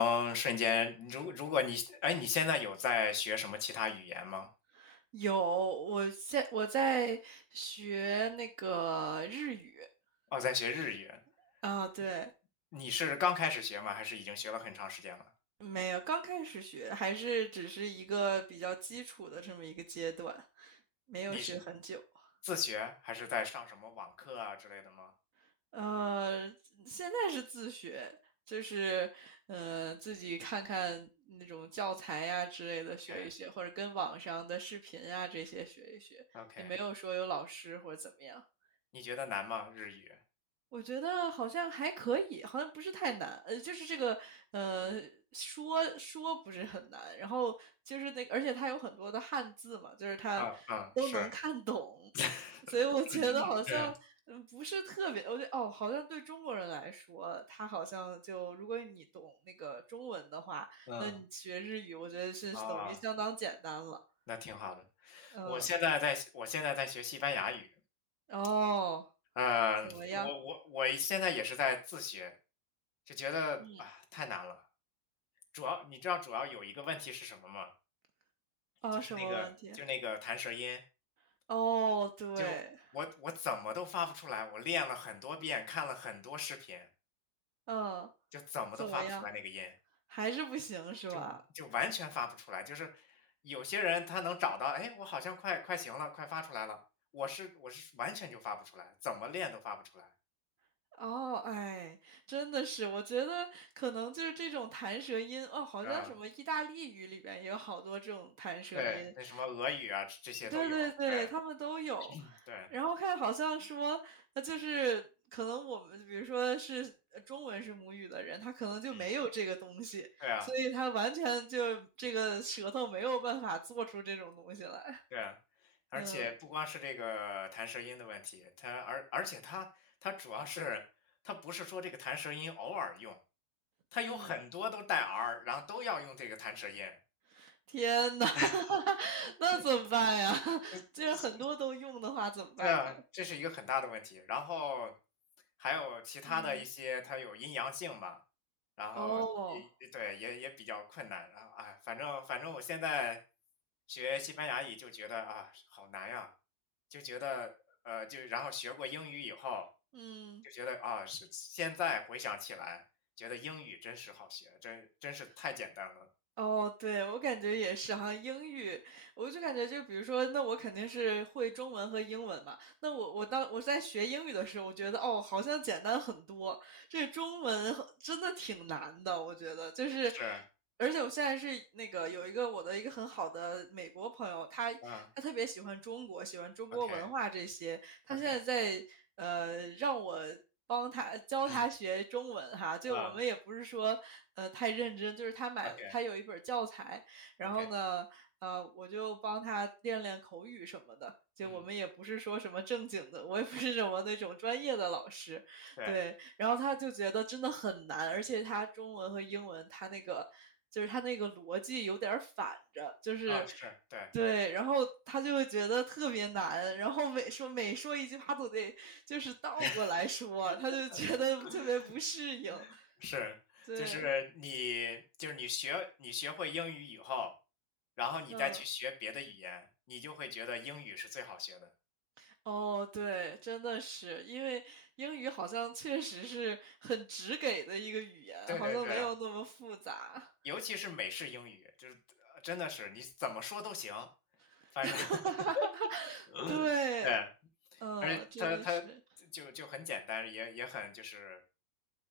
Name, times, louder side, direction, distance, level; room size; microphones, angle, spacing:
voice 1, 0.0-4.5 10.3-11.2 12.7-15.2 21.3-21.6 22.4-25.1 33.1-33.3 36.3-36.7 38.9-40.2 50.4-51.3 52.1-52.6 53.1-53.9 60.9-61.2 62.5-63.0 64.3-67.7 69.4-72.3 73.1-74.7 75.5-77.7 78.9-79.5 79.7-80.8 82.4-82.6 82.9-86.9 88.3-89.7 91.1-93.1 93.4-96.8 97.1-100.1 105.8-106.1 108.7-111.3 112.1-112.7 118.9-119.1 120.2-120.5 125.1-125.4 125.9-129.7 130.0-130.8 131.3-133.2 133.9-137.0 138.4-138.6 140.7-141.2 142.6-144.9 145.6-148.2 148.8-149.2 149.5-149.7 149.9-153.2 153.9-156.3 156.9-157.5 157.9-159.7 160.4-162.8 163.2-166.1 180.1-180.4 184.8-185.0 186.8-187.1 188.2-188.4 191.5-191.6 192.9-193.2 195.6-195.9 197.6-197.7 201.4-201.6 205.8-206.0 213.3-214.1 219.6-220.0 220.9-221.0 221.4-221.9 222.5-227.3 228.0-231.7 238.5-239.1 240.4-242.0 242.2-244.1 244.7-245.2 245.6-245.7 246.3-246.7 247.0-247.3 247.7-248.8 249.3-251.4, left 6 dB, 80° left, 1.8 m, -38 dB
voice 2, 4.8-9.9 11.6-12.3 15.6-20.8 21.1-22.3 25.7-28.2 28.5-36.2 36.6-38.4 40.7-50.4 51.0-52.1 52.7-53.9 54.3-59.3 59.6-64.0 65.3-65.7 68.3-69.1 69.8-70.3 73.6-73.8 78.8-79.8 81.5-82.8 87.7-88.1 88.8-89.2 90.1-91.4 101.0-109.1 110.5-112.5 112.7-115.0 115.3-125.0 125.9-126.3 134.1-134.2 137.3-142.8 146.3-146.4 149.0-149.6 160.0-160.4 166.4-180.4 180.8-190.4 190.7-213.7 214.1-222.9 223.7-224.1 228.3-228.6 232.2-240.3 244.8-247.1 247.8-248.8, right 6 dB, 65° right, 0.8 m, -37 dB
12.0 x 7.0 x 2.4 m
omnidirectional pair, 1.9 m